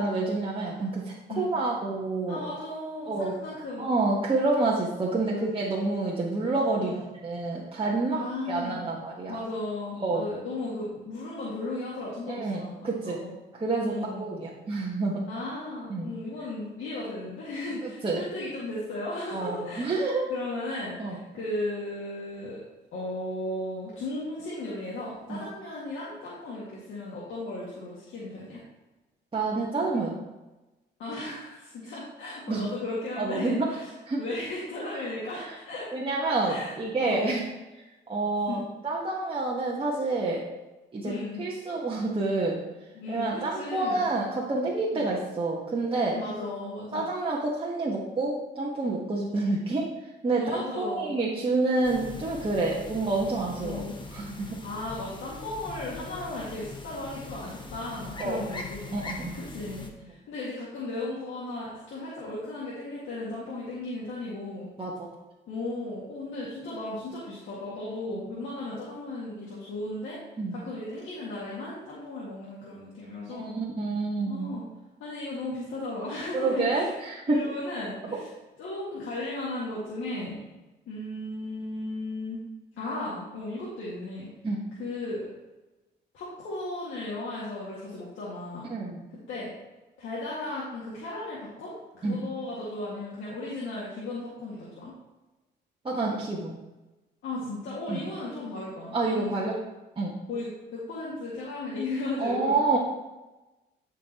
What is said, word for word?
나는 왜 좋냐면 약간 그 새콤하고 어, 맞아. 그 어, 그런 맛이 있어. 근데 그게 너무 이제 물러버리면은 단맛이 안 아, 난단 말이야. 맞아. 어, 어, 너무 그 물은 건 별로긴 하더라. 응, 청국수가. 그치. 그래서 어. 떡국이야. 아, 응, 음, 이건 이해가 되는데? 그치. 설득이 좀 됐어요. 어, 그러면은 어, 그, 어, 중식 요리에서 응. 짜장면이랑 짬뽕 이렇게 있으면 어떤 걸 주로 시키는 편이야? 나는 짜장면. 아, 진짜? 어, 나도 그렇긴 아, 한데 너는? 왜 짜장면일까? 왜냐면 이게 어 짜장면은 사실 이제 응, 필수거든. 응, 왜냐면 그치. 짬뽕은 가끔 땡길 때가 응, 있어. 근데 맞아, 맞아. 짜장면 꼭 한 입 먹고 짬뽕 먹고 싶은 느낌? 근데 맞아. 짬뽕이 주는 좀 그래. 뭔가 엄청 아쉬워. 음. 아, 맞아. 짬뽕을 하나하나 이렇게 식사를 하기 좀 아쉽다. 그런 어. 거지. 응, 응, 그치. 근데 이제 가끔 매운 거나 좀 살짝 얼큰한 게 땡길 때는 짬뽕이 땡기는 편이고. 맞아. 오, 어, 근데 진짜 나랑 진짜 비슷하다. 나도 웬만하면 짜장면이 더 좋은데 응. 가끔 이제 땡기는 날에만 짬뽕을 먹는 그런 느낌이라서. 음, 음. 어, 아니, 이거 너무 비슷하잖아. 그러게. 그러면은 어, 조금 갈릴만한 것 중에, 음, 아, 어, 이것도 있네. 응, 그, 팝콘을 영화에서 우리가 자주 먹잖아. 응, 그때 달달한 그 캐러멜 팝콘? 응. 그거가 더 좋아? 아니면 그냥 오리지널 기본 팝콘이 더 좋아? 아, 난 기본. 아, 진짜? 어, 응. 이거는 좀 다르다. 아, 이거 나는 달라? 응. 거의 백 퍼센트 캐러멜이긴 어, 해가지고.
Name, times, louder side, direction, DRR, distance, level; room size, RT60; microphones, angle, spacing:
voice 1, 0.0-2.4 3.1-3.3 3.8-6.9 7.2-8.2 8.5-9.4 10.0-10.2 12.3-13.2 13.6-15.2 15.9-16.1 17.8-18.2 19.3-20.2 21.0-21.2 25.3-25.4 29.3-30.1 32.5-32.7 33.2-33.7 34.1-34.2 34.9-35.0 35.4-35.5 35.9-37.4 38.1-40.4 40.9-42.6 43.1-46.1 46.9-49.8 50.2-53.8 54.1-54.5 58.2-58.4 58.9-59.4 64.8-65.1 68.1-68.2 70.4-70.6 73.3-74.5 76.3-77.4 84.4-84.6 88.6-89.0 92.0-92.2 95.8-96.5 97.9-98.0 98.9-99.5 100.0-100.1 102.2-102.8, right 3 dB, 25° right, -5 dB, 1.3 m, -28 dB
voice 2, 2.3-3.9 5.2-5.5 6.8-7.0 8.1-8.8 9.3-13.3 13.8-14.3 15.3-20.0 20.3-22.6 22.9-28.6 31.0-33.9 34.2-35.9 36.5-37.4 38.5-38.6 38.9-39.0 41.0-41.4 42.9-44.1 44.9-45.0 46.1-47.0 50.4-51.1 53.6-53.9 54.6-58.9 59.3-64.7 65.5-70.2 70.5-73.6 74.3-74.6 75.0-76.9 77.3-78.3 78.6-80.4 80.9-82.4 82.8-84.3 84.8-85.2 86.1-88.7 89.1-89.5 90.0-94.9 97.2-99.6 100.0-102.6, left 2 dB, 75° left, -7 dB, 2.0 m, -35 dB
sound 1, 51.8-59.9, left 3 dB, 25° left, 1.1 m, -42 dB
11.0 x 5.3 x 3.0 m, 1.1 s
cardioid pair, 90°, 20 cm